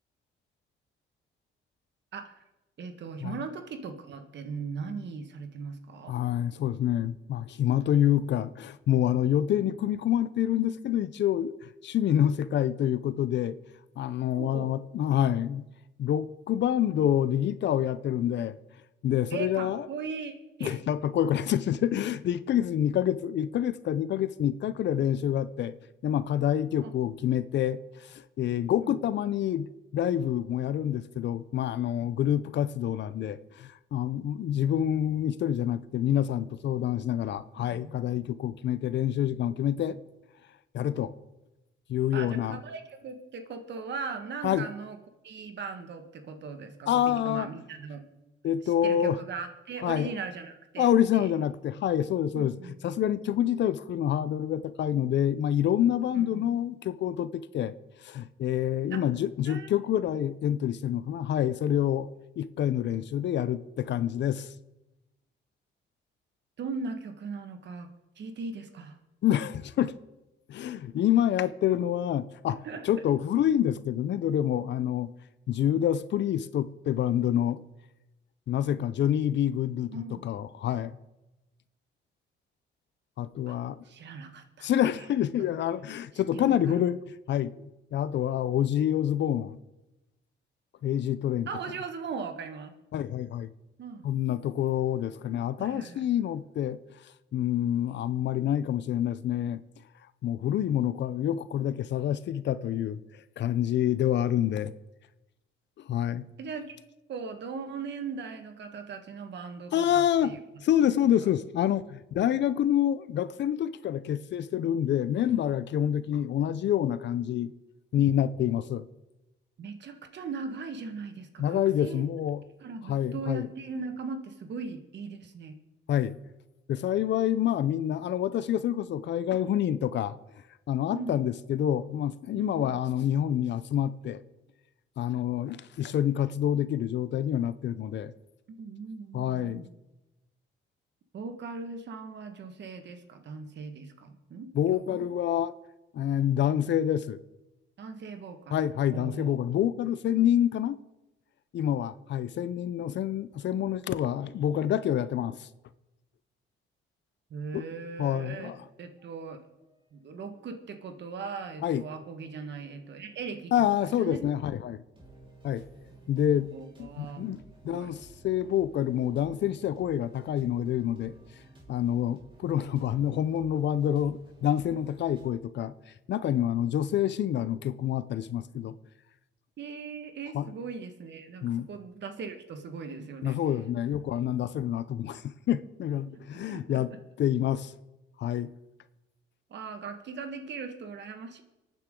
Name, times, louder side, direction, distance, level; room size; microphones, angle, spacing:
voice 1, 2.1-2.4 2.8-6.1 14.3-14.7 19.3-20.3 20.6-20.8 26.8-26.9 28.8-28.9 37.6-38.0 42.1-45.0 45.2-48.0 48.6-51.3 52.3-52.7 56.1-56.5 58.9-59.0 59.4-59.7 66.6-67.9 68.2-69.0 72.6-72.9 79.9-80.2 83.5-83.6 83.8-84.7 84.9-85.1 85.4-85.5 86.3-86.8 91.5-92.7 93.8-94.0 95.6-96.1 106.4-106.8 107.1-110.4 111.2-111.3 119.6-122.1 122.6-125.6 130.9-131.2 132.4-132.8 138.6-139.7 141.1-145.1 147.8-148.6 148.9-149.3 157.3-158.5 158.8-159.4 159.9-163.5 163.8-164.2 166.3-167.2 167.6-167.9 179.6-183.4 186.1-186.2 186.5-187.0 189.5-191.4, right 5 dB, 60° right, 1.6 m, -39 dB
voice 2, 6.1-13.6 14.0-15.7 16.0-18.6 19.0-19.9 20.6-25.7 26.0-29.7 29.9-40.0 40.7-41.1 41.9-42.6 44.4-44.7 46.9-47.5 48.4-49.2 49.8-50.1 50.8-52.6 52.8-57.7 58.0-62.1 62.4-64.5 69.2-69.9 70.5-72.6 72.8-75.1 75.5-77.6 78.5-81.0 83.2-83.8 84.6-87.0 87.3-89.6 90.8-91.5 92.9-93.5 94.0-96.8 97.3-99.6 100.2-103.0 103.4-104.7 105.8-106.3 109.7-110.3 110.6-117.5 117.9-118.8 121.4-122.4 122.9-123.5 125.9-126.2 126.7-130.2 130.7-134.2 135.0-138.1 139.1-139.6 144.5-145.5 145.9-147.2 148.5-150.8 151.5-155.5 157.5-157.6 158.0-158.6 161.6-161.8 163.5-164.8 165.4-165.6 166.1-166.5 166.8-171.1 171.7-175.7 176.1-178.7 180.3-180.5 181.4-181.7 183.2-186.9 187.2-187.7 188.2-188.5, left 10 dB, 65° left, 0.6 m, -27 dB
sound 1, 158.6-159.8 160.1-164.4 165.0-175.3, right 2 dB, 25° right, 3.5 m, -55 dB
26.5 x 9.1 x 3.8 m
cardioid pair, 90°, 20 cm